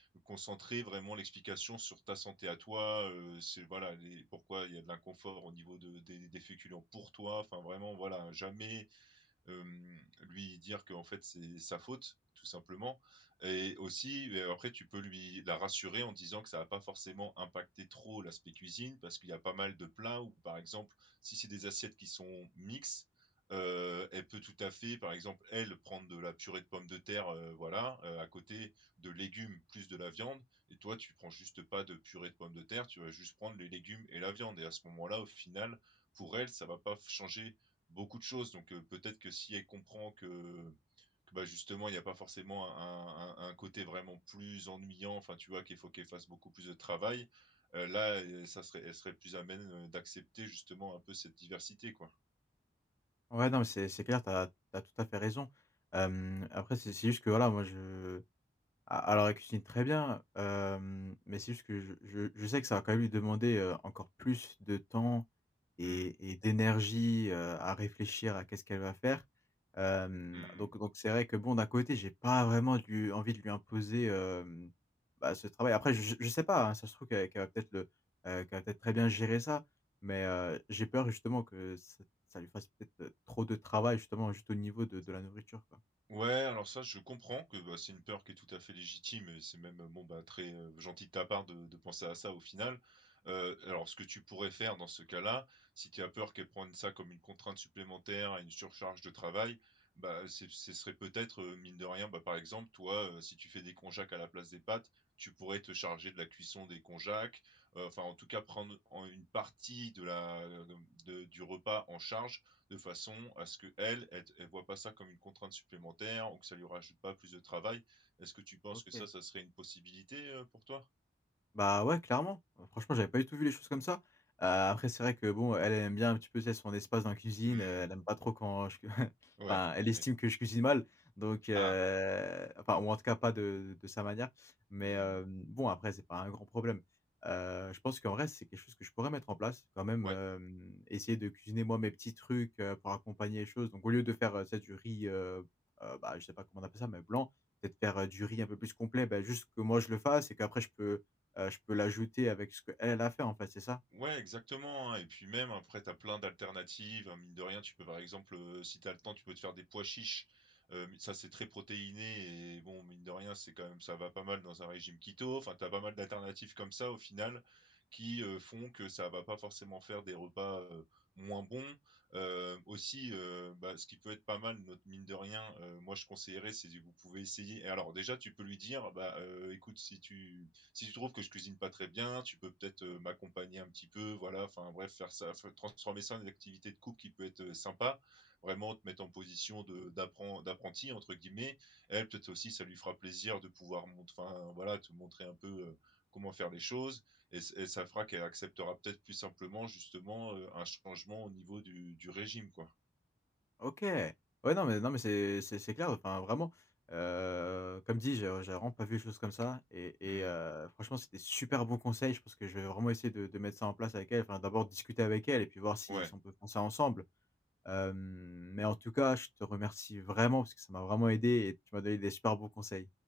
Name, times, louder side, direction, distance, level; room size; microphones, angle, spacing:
voice 1, 0.0-4.2 4.5-23.0 23.5-30.4 30.8-37.5 37.9-41.1 41.3-52.1 65.8-66.1 70.3-70.7 86.1-104.8 105.2-120.8 127.5-127.9 129.4-129.6 129.9-130.0 131.5-131.8 134.8-135.2 140.0-140.2 153.9-170.8 171.2-202.7 210.0-210.3 215.9-216.1, right 2 dB, 25° right, 0.7 m, -44 dB
voice 2, 53.3-54.5 54.7-55.5 55.9-58.2 58.9-65.2 65.8-69.2 69.7-74.7 75.2-77.8 78.2-79.6 80.0-81.9 82.3-82.6 83.0-85.4 118.7-119.0 121.5-122.4 122.7-124.0 124.4-129.1 129.5-130.8 131.2-136.8 137.2-145.4 145.8-146.3 146.5-147.3 147.8-151.0 151.4-153.8 203.6-204.1 204.4-206.5 206.9-216.0 216.5-217.0 217.7-222.9, left 2 dB, 15° left, 0.4 m, -36 dB
3.2 x 2.9 x 3.0 m
head